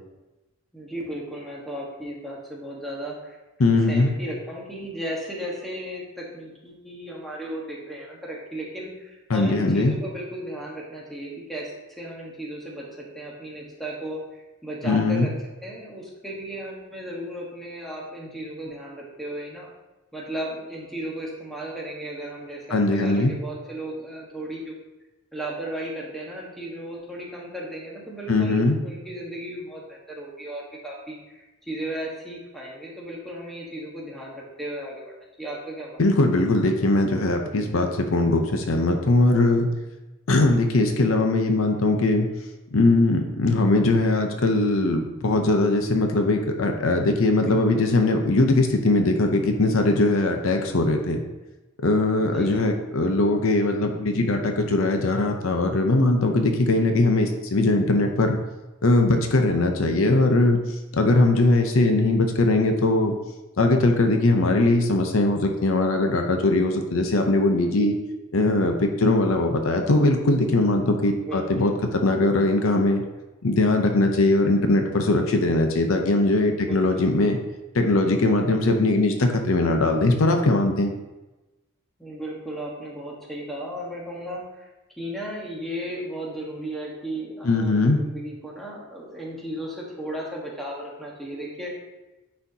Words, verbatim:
जी, बिल्कुल, मैं तो आपकी इस बात से बहुत ज़्यादा हुँ, हुँ। सहमति रखता हूँ कि जैसे-जैसे तकनीकी हमारे वो दिख रहे हैं ना तरक्की, लेकिन हाँ हमें जी, इन हाँ जी। चीज़ों का बिल्कुल ध्यान रखना चाहिए कि कैसे हम इन चीज़ों से बच सकते हैं, अपनी निजता को बचा हुँ, कर हुँ। रख सकते हैं। उसके लिए हमें ज़रूर अपने आप इन चीज़ों का ध्यान रखते हुए ना मतलब इन चीज़ों को इस्तेमाल करेंगे अगर हम जैसे हाँ आपने जी, हाँ बोला जी। कि बहुत से लोग अ, थोड़ी जो लापरवाही करते हैं ना हर चीज़ में, वो थोड़ी कम कर देंगे ना, तो हुँ, बिल्कुल हुँ। उनकी ज़िंदगी भी बहुत बेहतर होगी और भी काफ़ी चीज़ें वह सीख पाएँगे। तो बिल्कुल हमें ये चीज़ों को ध्यान रखते हुए आगे बढ़ना चाहिए। आपका क्या मानना है? बिल्कुल, बिल्कुल। देखिए, मैं जो है आपकी इस बात से पूर्ण रूप से सहमत हूँ और देखिए इसके अलावा मैं ये मानता हूँ कि उम, हमें जो है आजकल बहुत ज़्यादा जैसे मतलब एक अ अ, देखिए मतलब अभी जैसे हमने युद्ध की स्थिति में देखा कि कितने सारे जो है अटैक्स हो रहे थे। अ, जो जी, है अ, लोगों के मतलब निजी डाटा को चुराया जा रहा था और मैं मानता हूँ कि देखिए कहीं न कहीं हमें इससे भी जो है इंटरनेट पर अ, बचकर रहना चाहिए और अगर हम जो है इससे नहीं बचकर रहेंगे तो आगे चलकर देखिए हमारे लिए ही समस्याएँ हो सकती हैं, हमारा अगर डाटा चोरी हो सकता है। जैसे आपने वो निजी अ, पिक्चरों वाला वो बताया, तो बिल्कुल देखिए मैं मानता हूँ कि ये बातें बिल्कुल, बहुत खतरनाक है और इनका हमें ध्यान रखना चाहिए और इंटरनेट पर सुरक्षित रहना चाहिए ताकि हम जो है टेक्नोलॉजी बिल्कुल। में टेक्नोलॉजी के माध्यम से अपनी एक निजता खतरे में ना डाल दें। इस पर आप क्या मानते हैं? बिल्कुल, आपने बहुत सही कहा और मैं कहूँगा कि ना ये बहुत ज़रूरी है कि हुँ, हमें अपनी हुँ। ज़िंदगी को ना अ, इन चीज़ों से थोड़ा-सा बचाव रखना चाहिए। देखिए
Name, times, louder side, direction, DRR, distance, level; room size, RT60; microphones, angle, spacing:
voice 1, 0.7-3.4 3.9-15.3 15.6-19.7 20.1-24.7 25.3-35.1 35.4-36.0 47.3-47.9 52.2-52.6 71.2-71.7 76.5-77.1 82.0-84.7 85.0-91.8, right 1 dB, ahead, -4 dB, 1.3 m, -35 dB
voice 2, 3.6-4.1 9.3-9.9 14.8-15.3 22.7-23.3 28.3-28.7 36.0-39.7 40.3-42.3 42.7-51.2 51.8-58.4 58.8-60.6 60.9-63.2 63.6-68.0 68.3-73.0 73.4-77.4 77.7-80.9 87.4-88.0, left 2 dB, 70° left, 4 dB, 0.7 m, -20 dB
9.7 x 4.3 x 2.8 m, 1.1 s
head